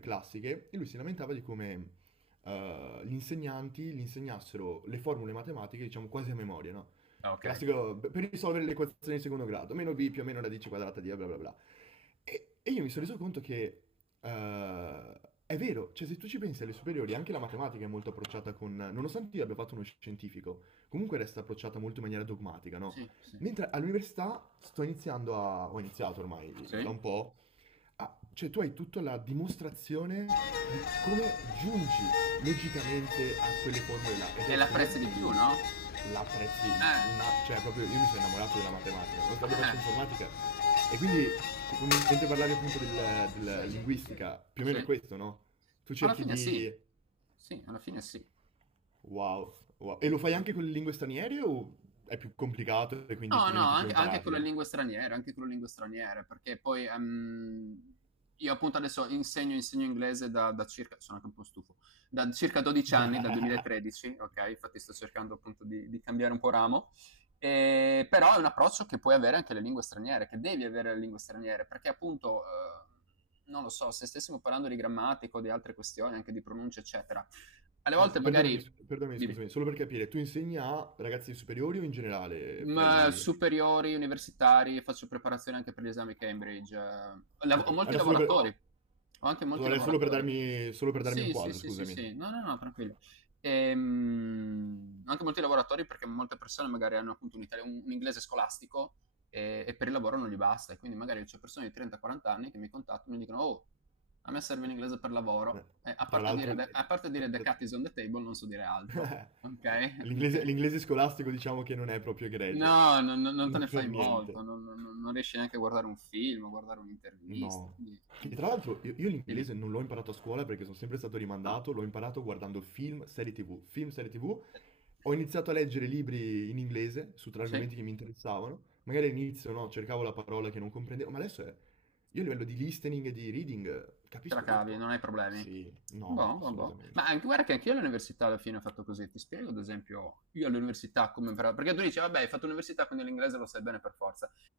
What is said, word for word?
classiche e lui si lamentava di come uh, gli insegnanti gli insegnassero le formule matematiche, diciamo, quasi a memoria, no? Okay. Classico, per risolvere le equazioni di secondo grado, meno b più o meno radice quadrata di a bla bla bla. E, e io mi sono reso conto che uh, è vero, cioè se tu ci pensi alle superiori, anche la matematica è molto approcciata con, nonostante io abbia fatto uno scientifico, comunque resta approcciata molto in maniera dogmatica, no? Sì, sì. Mentre all'università sto iniziando a, ho iniziato ormai sì. da un po', a, cioè tu hai tutta la dimostrazione di come giungi logicamente a quelle formule là. E l'apprezzi di più, no? L'apprezzi, eh. una, cioè proprio io mi sono innamorato della matematica, non stavo facendo eh. informatica e quindi mentre parlavi appunto del, della linguistica, più o meno sì. è questo, no? Tu cerchi di... Sì. sì, alla fine sì. Wow, wow. E lo fai anche con le lingue straniere o è più complicato? E quindi no, no, anche, anche con le lingue straniere, anche con le lingue straniere, perché poi um, io appunto adesso insegno, insegno inglese da, da circa, sono anche un po' stufo, da circa dodici anni, dal duemilatredici, ok? Infatti sto cercando appunto di, di cambiare un po' ramo. Eh, però è un approccio che puoi avere anche le lingue straniere, che devi avere le lingue straniere, perché appunto, eh, non lo so, se stessimo parlando di grammatica o di altre questioni, anche di pronuncia, eccetera, alle volte no, magari... Perdonami, perdonami scusami, solo per capire, tu insegni a ragazzi superiori o in generale? Ma fai... superiori, universitari, faccio preparazione anche per gli esami Cambridge, eh, lav- ho molti Adesso lavoratori, per... ho anche molti lavoratori. Solo per darmi, solo per darmi sì, un quadro, sì, scusami. Sì, sì, sì. No, no, no, tranquillo. Ehm, anche molti lavoratori, perché molte persone magari hanno appunto un, itali- un inglese scolastico e, e per il lavoro non gli basta, e quindi magari c'è persone di trenta quaranta anni che mi contattano e mi dicono oh, a me serve l'inglese per lavoro, eh, a, parte dire de- a parte dire the cat is on the table non so dire altro. Okay? l'inglese, l'inglese scolastico diciamo che non è proprio egregio, no, no, no, non te ne fai niente. molto, non, non, non riesci neanche a guardare un film, a guardare un'intervista, no. quindi... E tra l'altro io, io l'inglese non l'ho imparato a scuola perché sono sempre stato rimandato, l'ho imparato guardando film, serie tv, film, serie tv, ho iniziato a leggere libri in inglese su tre argomenti sì. che mi interessavano, magari all'inizio no, cercavo la parola che non comprendevo, ma adesso è... Io a livello di listening e di reading capisco. Te la cavi, non hai problemi. Sì, no, boh, boh, boh. Ma anche, guarda che anche io all'università alla fine ho fatto così. Ti spiego, ad esempio, io all'università come... Perché tu dici, vabbè, hai fatto l'università, quindi l'inglese lo sai bene per forza.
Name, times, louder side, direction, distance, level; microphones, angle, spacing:
voice 1, 0.0-1.9 2.4-6.9 7.4-13.8 14.2-15.2 15.5-27.3 27.6-30.4 30.7-35.4 36.0-45.4 45.9-46.8 49.0-51.8 52.0-54.4 62.9-63.7 78.0-78.6 78.9-83.2 87.6-88.4 89.6-92.0 92.4-92.5 105.5-105.6 106.1-106.6 107.4-107.5 108.9-109.3 109.7-112.7 113.5-114.4 114.8-114.9 117.3-117.7 118.1-124.8 125.0-131.6 132.1-134.6 135.3-136.3 136.5-137.0, right 4 dB, 30° right, 0.4 m, -37 dB
voice 2, 7.2-7.6 23.0-23.1 23.3-23.4 26.7-26.9 34.5-35.6 36.8-37.1 39.4-39.8 44.7-44.9 46.0-46.7 47.5-48.2 53.3-57.8 58.4-61.3 62.1-67.1 67.4-72.8 73.5-77.5 77.9-78.6 79.2-79.3 82.6-88.5 89.2-90.2 91.2-91.3 92.0-92.9 93.4-98.9 99.3-103.6 104.2-109.1 109.4-110.4 112.5-117.5 117.8-118.0 118.2-118.4 119.3-119.4 121.5-121.6 127.5-127.7 134.3-135.5 136.1-144.1, right 3 dB, 90° right, 1.8 m, -32 dB
sound 1, 30.3-44.3, left 7 dB, 50° left, 0.5 m, -33 dB
head